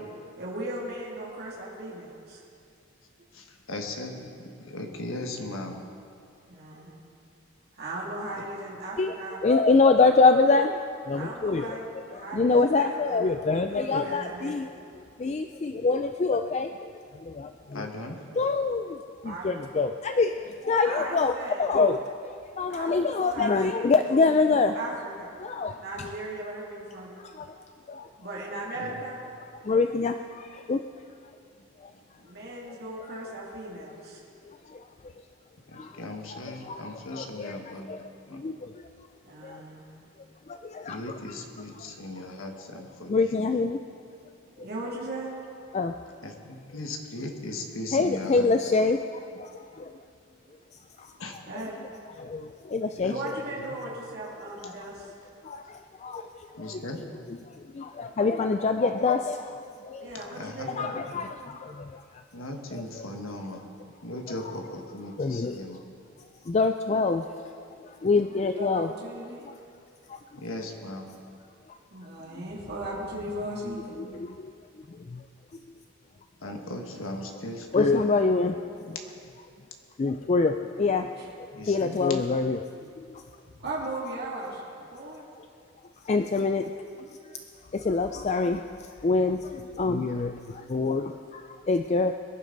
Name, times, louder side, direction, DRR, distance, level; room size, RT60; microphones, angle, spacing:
voice 1, 0.4-2.4 6.5-7.0 7.7-9.4 11.1-14.5 19.2-19.7 20.8-21.7 22.7-24.0 24.7-24.9 25.2-25.3 25.8-27.1 28.2-29.2 32.2-34.2 39.2-39.8 44.6-45.3 51.1-51.8 53.1-55.1 60.0-61.0 68.3-69.4 71.9-73.9 83.6-85.3, right 1 dB, 45° right, -5 dB, 2.5 m, -37 dB
voice 2, 3.3-5.9 8.4-8.5 17.7-18.2 28.8-28.9 31.5-31.6 31.9-32.0 35.7-38.4 40.8-43.5 46.2-48.5 51.2-51.4 52.9-53.2 53.6-53.8 56.6-57.0 60.3-60.9 62.3-63.7 64.0-65.8 70.4-71.1 73.1-73.3 76.4-78.1 81.5-82.0, left 1 dB, 65° left, 3 dB, 1.5 m, -38 dB
voice 3, 9.4-16.9 17.1-17.9 18.4-24.8 25.4-26.1 27.2-28.1 29.6-31.3 31.8-32.2 32.7-33.2 34.4-35.2 35.7-36.0 36.3-38.9 39.4-39.6 40.2-41.4 41.8-41.9 43.1-43.8 44.6-44.7 45.7-46.2 47.9-50.1 50.5-51.2 51.5-51.6 52.2-53.3 54.3-55.1 55.4-60.3 60.7-62.2 62.7-63.1 64.1-64.6 65.2-65.6 66.2-68.9 69.4-69.5 70.1-70.4 71.7-71.8 72.3-72.4 74.0-75.3 75.5-75.7 77.7-79.0 80.0-83.3 85.2-85.4 86.0-87.4 87.7-92.1, left 4 dB, 30° left, 7 dB, 0.3 m, -27 dB
22.0 x 11.0 x 3.9 m, 2.5 s
head